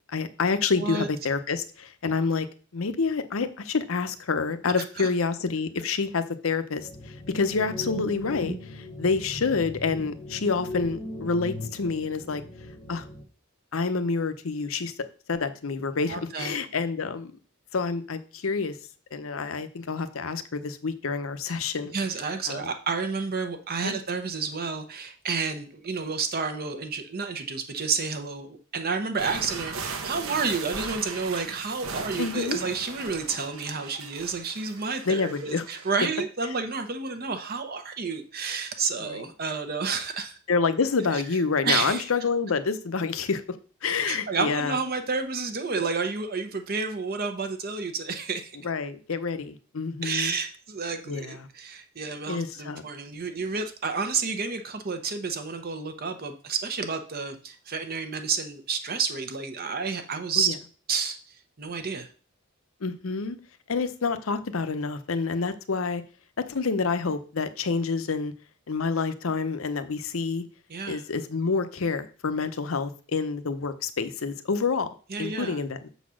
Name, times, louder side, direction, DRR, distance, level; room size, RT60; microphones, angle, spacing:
voice 1, 0.1-2.5 2.7-12.4 12.9-13.0 13.7-14.9 15.3-17.3 17.7-18.7 19.1-21.9 22.5-22.7 23.8-23.9 32.2-32.6 35.1-35.6 39.0-39.3 40.5-43.4 43.8-44.8 48.6-50.3 51.1-51.4 52.3-52.8 60.4-60.5 62.8-63.4 63.7-66.0 66.5-68.3 68.7-70.4 70.9-74.9 75.2-75.9, left 4 dB, 75° left, 12 dB, 0.7 m, -28 dB
voice 2, 0.8-1.1 5.0-5.1 16.0-16.6 21.9-40.4 41.1-41.2 41.6-42.1 44.0-48.6 50.0-60.6 60.9-61.2 61.6-62.1 70.7-71.0 75.1-75.6, right 5 dB, 45° right, 7 dB, 0.8 m, -30 dB
sound 1, 6.8-13.2, left 1 dB, 20° left, 0.9 m, -38 dB
sound 2, 29.2-35.9, right 4 dB, 85° right, 1.1 m, -38 dB
6.9 x 4.1 x 6.2 m, 0.39 s
head